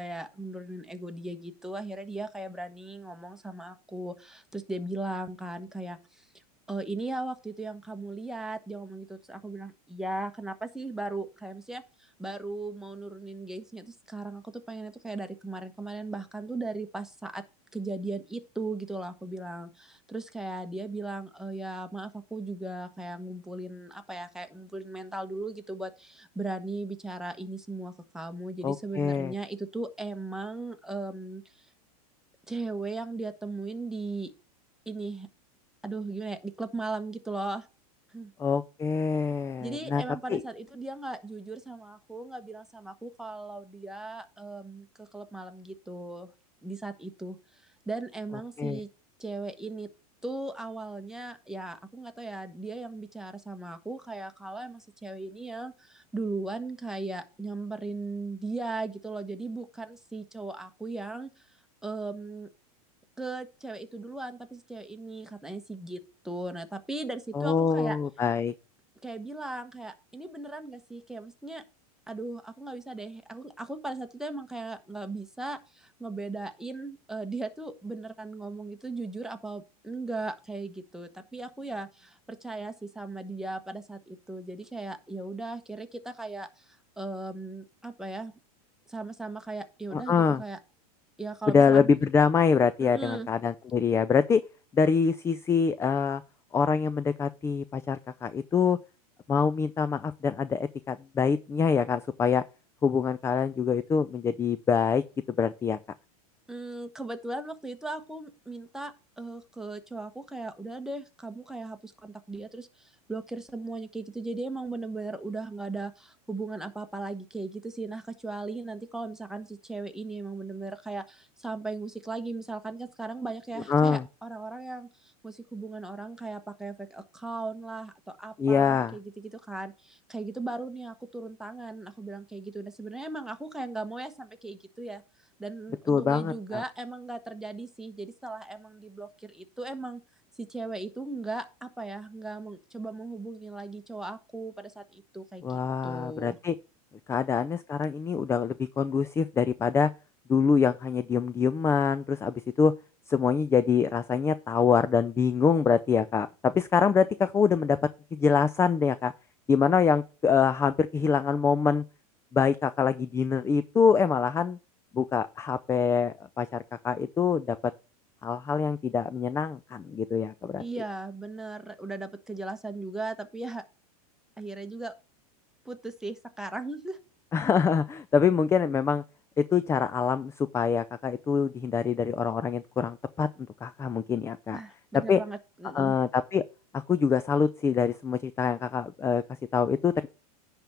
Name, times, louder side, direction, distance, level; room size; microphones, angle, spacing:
voice 1, 0.0-6.3 6.7-17.4 17.7-31.7 32.5-34.3 34.9-35.3 35.8-37.7 38.1-38.3 39.6-46.3 46.6-48.9 49.2-49.9 50.2-61.5 61.8-62.5 63.2-66.0 66.2-68.0 69.0-71.6 72.1-88.3 88.9-90.6 91.2-91.9 92.8-93.3 106.5-127.9 128.2-135.0 135.4-140.0 140.4-146.4 170.6-173.6 174.4-174.9 175.6-177.0 184.5-186.0, right 2 dB, ahead, 1.1 m, -37 dB
voice 2, 28.6-29.3 38.4-40.0 40.3-40.4 48.6-48.8 67.3-68.5 89.9-90.4 91.5-94.4 94.7-96.2 96.5-98.8 99.3-102.4 102.8-105.0 105.4-105.8 123.7-124.0 128.4-129.0 135.9-136.6 145.4-146.6 147.1-149.9 150.3-152.7 153.1-157.8 158.1-159.1 159.5-161.8 162.3-164.6 164.9-167.6 168.2-170.6 177.3-179.0 179.4-183.3 183.6-184.6 185.1-185.2 185.7-186.4 186.7-189.2 189.5-190.1, left 6 dB, 15° left, 0.3 m, -25 dB
10.0 x 3.6 x 6.9 m
hypercardioid pair, 115°, 20 cm